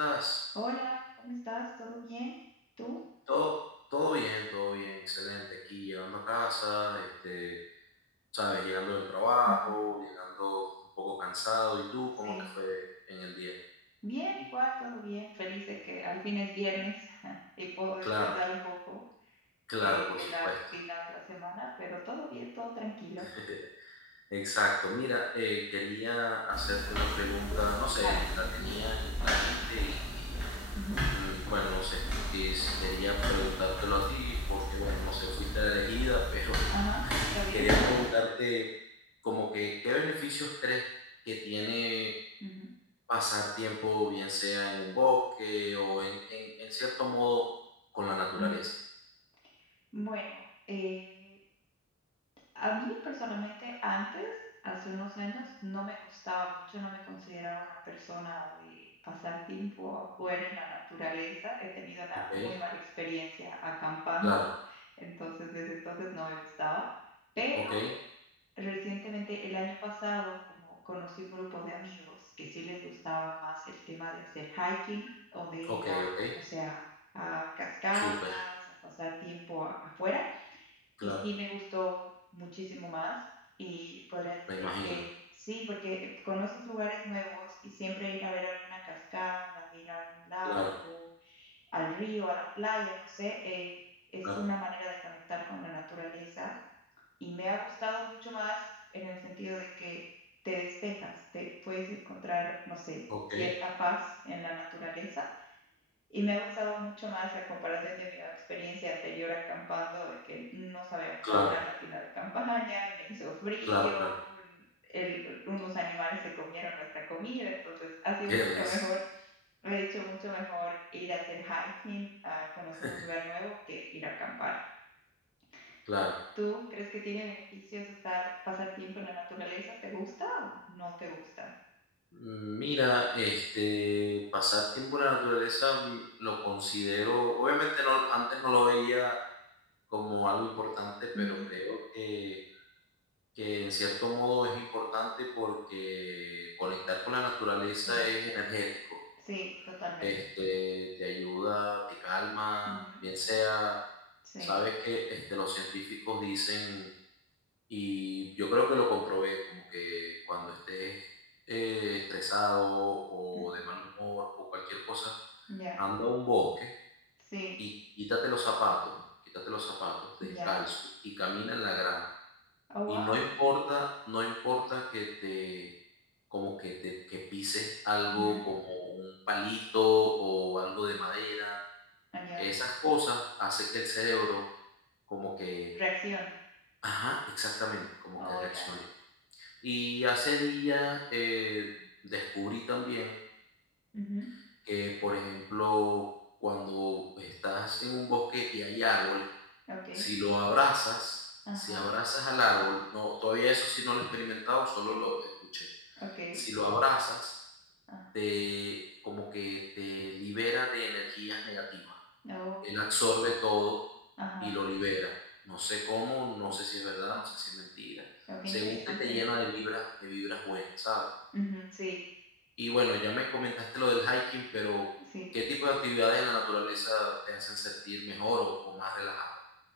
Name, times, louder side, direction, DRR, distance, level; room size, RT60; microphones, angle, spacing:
voice 1, 0.0-0.4 3.3-3.5 3.9-7.6 8.3-10.6 11.0-13.5 18.0-18.3 19.7-20.5 23.2-24.0 24.3-30.4 30.6-30.8 31.1-32.0 32.3-36.7 37.0-37.3 37.5-38.7 39.2-40.8 41.3-42.1 43.1-47.5 47.9-48.7 62.3-62.5 64.2-64.5 67.5-68.0 75.7-76.3 78.0-78.4 81.0-81.2 84.5-85.0 90.4-90.7 94.2-94.4 103.1-103.5 111.2-111.5 113.7-114.1 118.3-118.8 122.8-123.0 125.9-126.2 132.1-139.2 139.9-142.4 143.4-149.0 150.0-152.8 153.0-153.8 154.4-156.9 157.7-161.1 161.5-165.1 165.8-166.7 167.6-167.7 168.0-169.0 169.4-169.9 170.2-170.8 171.2-172.1 172.9-175.7 176.3-181.6 182.4-184.4 185.1-185.7 186.8-188.8 189.4-191.7 192.0-193.2 194.7-196.0 196.4-199.3 199.9-201.2 201.5-205.7 205.9-206.0 206.3-207.3 208.1-212.0 212.6-213.8 214.4-215.1 215.5-218.0 218.5-221.0 222.6-224.9 225.3-229.4, left 3 dB, 70° left, -1 dB, 0.5 m, -32 dB
voice 2, 0.5-2.4 2.8-3.0 9.5-9.6 12.2-12.5 14.0-19.0 19.8-23.3 28.0-28.2 30.7-31.0 36.7-37.0 37.3-37.9 42.4-42.7 48.4-48.6 49.9-51.4 52.5-54.3 54.6-62.7 63.0-64.3 65.0-66.8 67.4-67.8 68.6-76.1 76.4-76.8 77.1-78.6 79.0-80.7 81.0-83.2 83.6-85.1 85.4-93.7 94.1-96.5 97.2-98.6 98.9-100.0 100.4-103.0 103.3-105.2 106.1-114.6 114.9-119.0 119.6-124.6 125.5-125.8 126.4-131.5 141.1-141.5 147.9-148.0 149.2-150.1 152.7-153.0 154.3-154.6 163.3-163.6 165.5-165.8 167.3-167.6 170.2-170.6 172.7-173.1 178.1-178.4 182.1-182.4 185.7-186.3 188.2-188.7 193.9-194.3 199.7-200.1 201.4-201.9 206.0-206.4 207.9-208.1 212.2-212.8 214.2-214.6 216.4-216.5 218.3-219.2 221.3-222.0 225.1-225.3, left 1 dB, 25° left, -6 dB, 1.2 m, -38 dB
sound 1, 26.5-38.1, equal, 5° right, 0.8 m, -34 dB
6.2 x 2.3 x 3.0 m, 0.73 s
head